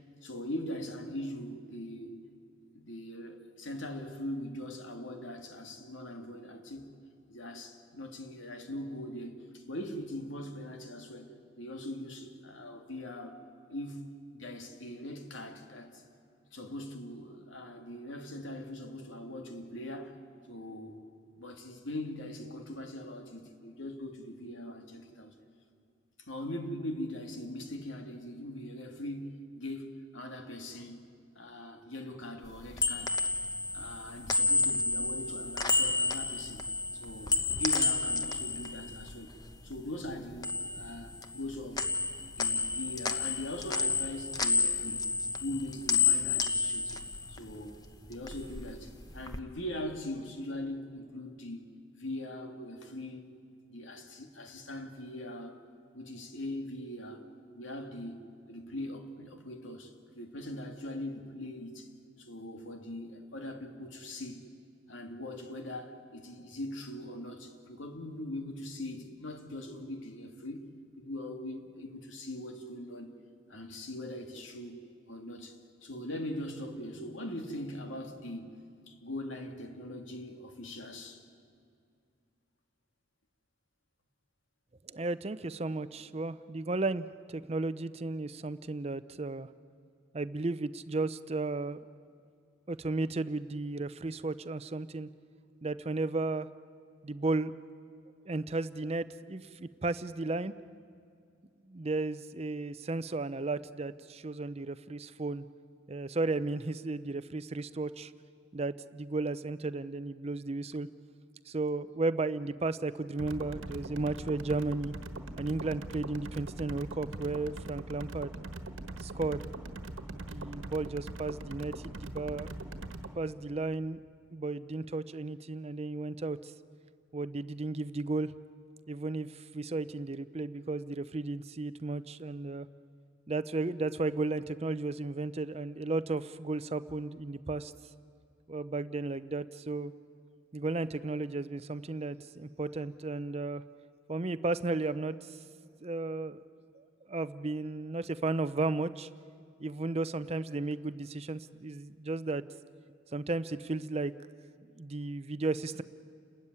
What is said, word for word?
So if there is an issue, the the central referee will just award that as non and void and think there's nothing, there's no goal there. But if it involves penalty as well, they also use uh, V R. If there is a red card that supposed to uh, the ref center referee is supposed to award to the player, so but it's being there is a controversy about it. You just go to the V R and check it out. Or maybe maybe there is a mistaken identity. Maybe a referee gave another person uh, yellow card or red card, uh, and it's supposed to be awarded to another, another person. So V R can also do that as well. So those are the uh, those of the V R, and they also advise the referee who makes the final decisions. So they also do that. And the V R teams usually include the V R referee, the assi- assistant V R, which is A V A R. We have the replay op- operators, the person that actually replay it. So for the other people to see and watch whether it is it true or not. Because people will be able to see it, not just only the referee, people will be able to see what's going on and see whether it is true or not. So let me just stop here. So what do you think about the goal line technology officials? Uh, thank you so much. Well, the online technology thing is something that uh, I believe it's just uh, automated with the referee watch or something that whenever the ball enters the net, if it passes the line, there's a sensor and alert that shows on the referee's phone. Uh, sorry, I mean his, the referee's wristwatch that the goal has entered, and then he blows the whistle. So, whereby in the past I could remember there was a match where Germany and England played in the twenty ten World Cup where Frank Lampard scored. The ball just passed the net, hit the bar, passed the line, but it didn't touch anything, and then he went out. What they didn't give the goal, even if we saw it in the replay, because the referee didn't see it much, and uh, that's why that's why goal line technology was invented, and a lot of goals happened in the past, well, back then like that. So the goal line technology has been something that's important, and uh, for me personally, I'm not. Uh, I've been not a fan of V A R much, even though sometimes they make good decisions. It's just that sometimes it feels like the video assistant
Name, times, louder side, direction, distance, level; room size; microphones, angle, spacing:
voice 1, 0.2-2.2 2.7-6.9 7.3-11.3 11.6-13.4 13.7-16.0 16.5-20.2 20.5-21.0 21.4-25.3 26.2-31.0 31.4-33.2 33.7-36.7 36.9-39.3 39.6-41.9 42.3-45.1 45.4-47.0 47.3-51.7 51.9-53.2 53.7-55.6 55.9-61.9 62.2-64.4 64.9-70.6 71.0-73.1 73.5-74.8 75.1-78.6 78.9-81.2, left 1 dB, 75° left, 2.2 m, -41 dB
sound 1, 32.5-39.8 40.1-41.5 41.8-47.8 48.1-49.4, left 4 dB, 20° left, 1.0 m, -31 dB
voice 2, 84.9-89.5 90.1-91.8 92.7-95.1 95.6-96.5 97.0-97.5 98.3-100.5 101.7-105.4 105.9-108.1 108.5-110.9 111.5-114.9 115.4-118.4 119.0-119.5 120.2-122.5 123.2-124.0 124.3-126.5 127.1-128.3 128.9-132.7 133.3-137.7 138.5-139.9 140.5-143.6 144.1-145.4 145.8-146.4 146.8-146.9 147.1-149.1 149.6-152.4 153.1-154.1 154.7-155.8, right 3 dB, 30° right, 0.6 m, -34 dB
sound 2, 113.2-123.1, right 2 dB, 90° right, 1.4 m, -42 dB
29.5 x 13.0 x 9.5 m
head